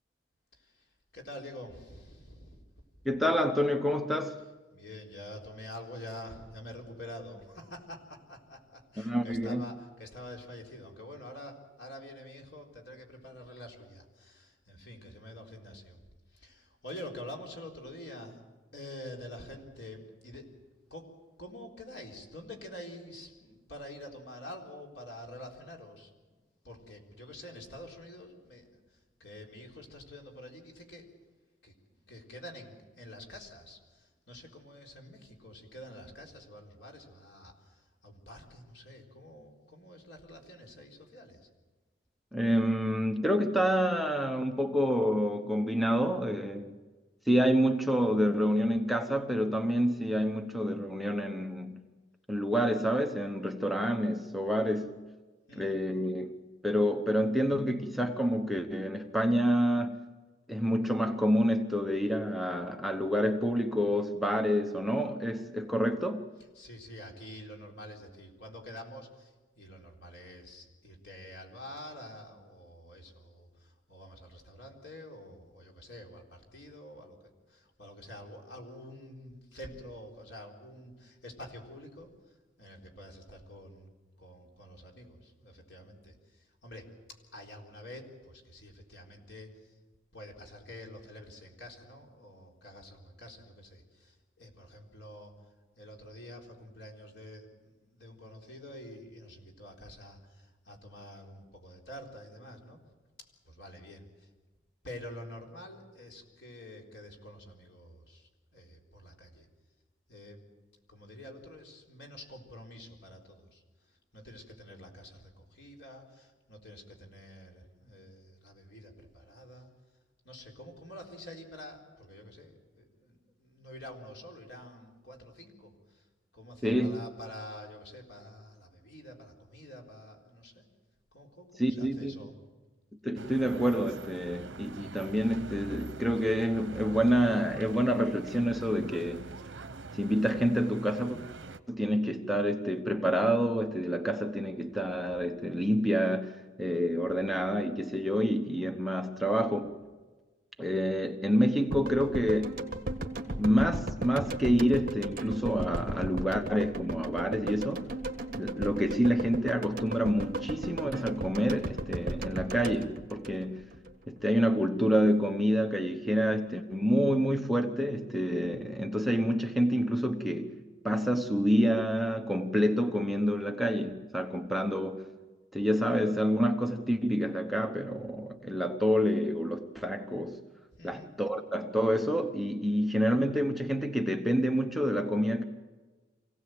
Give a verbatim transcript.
¿Qué tal, Diego? ¿Qué tal, Antonio? ¿Cómo estás? Bien, ya tomé algo, ya, ya me he recuperado. Ah, Que muy bien. estaba, que estaba desfallecido. Aunque bueno, ahora, ahora viene mi hijo, tendré que prepararle la suya. En fin, que se me ha ido al gimnasio. Oye, lo que hablamos el otro día eh, de la gente y de co- cómo quedáis, ¿dónde quedáis para ir a tomar algo, para relacionaros? Porque yo que sé, en Estados Unidos, me- que mi hijo está estudiando por allí, dice que, que- que quedan en, en las casas. No sé cómo es en México, si quedan en las casas, se van a los bares, se van a, a un parque, no sé. ¿Cómo, cómo es las relaciones ahí sociales? Em, creo que está un poco combinado. Eh, sí hay mucho de reunión en casa, pero también sí hay mucho de reunión en, en lugares, ¿sabes? En restaurantes o bares. Ujú. Eh, pero, pero entiendo que quizás como que en España es mucho más común esto de ir a, a lugares públicos, bares o no. ¿Es, es correcto? Sí, sí, aquí lo normal es decir, cuando quedamos y lo normal es irte al bar a- o eso, o, o vamos al restaurante o, o yo qué sé, o al partido o a lo que, o a lo que sea, algo- algún centro, o sea, algún espacio público en el que puedas estar con, con, con los amigos, efectivamente. Hombre, hay alguna vez, pues que sí, efectivamente, puede pasar que lo celebres en casa, ¿no? O que hagas algo en casa, yo qué sé. Eh, por ejemplo, el otro día fue cumpleaños de, de un conocido y, y nos invitó a casa a tomar un poco de tarta y demás, ¿no? Pues vale, bien. Pero lo normal es que quedes con los amigos eh, por la calle. Eh, como diría el otro, es menos compromiso para todos. No tienes que tener la casa recogida, no tienes que tener eh, la bebida preparada. No sé, ¿cómo, ¿cómo lo hacéis allí para...? Porque yo qué sé, eh, no irá uno solo, irán cuatro o cinco. ¿Cómo hacéis Sí, para, para, yo qué sé, para la bebida, para la comida, para... no sé? ¿Cómo, cómo, cómo sí, se sí, hace sí. eso? Estoy, estoy de acuerdo, este, y, y también este, creo que es, es buena, es buena reflexión eso de que si invitas gente a tu casa, pues, tienes que estar este, preparado, este, la casa tiene que estar este, limpia, eh, ordenada y qué sé yo, y, y es más trabajo. Eh, en México creo que más, más que ir este, incluso a, a lugares como a bares y eso, lo que sí la gente acostumbra muchísimo es a comer este, en la calle, porque este, hay una cultura de comida callejera este, muy, muy fuerte. Este, entonces hay mucha gente incluso que pasa su día completo comiendo en la calle, o sea, comprando, este, ya sabes, algunas cosas típicas de acá, pero el atole o los tacos, las Ujú. tortas, todo eso, y, y generalmente hay mucha gente que depende mucho de la comida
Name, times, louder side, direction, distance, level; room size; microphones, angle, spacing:
voice 1, 0.5-2.6 4.7-16.0 16.3-18.4 18.7-20.5 20.9-21.1 21.4-26.1 26.6-31.1 31.6-41.5 55.5-55.8 66.5-83.9 84.2-89.7 90.1-95.3 95.8-102.8 103.2-104.3 104.8-109.5 110.1-110.4 110.9-119.8 120.2-126.1 126.3-130.7 131.1-132.4 180.7-181.1, left 1 dB, 70° left, 4.1 m, -47 dB
voice 2, 3.0-4.3 9.0-9.7 42.3-46.7 47.3-51.8 52.3-55.0 55.6-56.3 56.6-60.0 60.5-66.2 126.6-127.0 131.6-132.2 133.0-139.3 139.9-141.2 141.7-149.8 150.6-152.7 153.4-157.9 158.3-163.7 164.1-170.6 170.8-175.1 175.5-180.4 180.8-185.4, equal, ahead, 0.9 m, -28 dB
sound 1, 133.2-141.6, right 3 dB, 80° right, 0.9 m, -44 dB
sound 2, 151.7-163.9 164.2-164.3, right 1 dB, 50° right, 1.7 m, -36 dB
25.5 x 17.0 x 7.8 m
head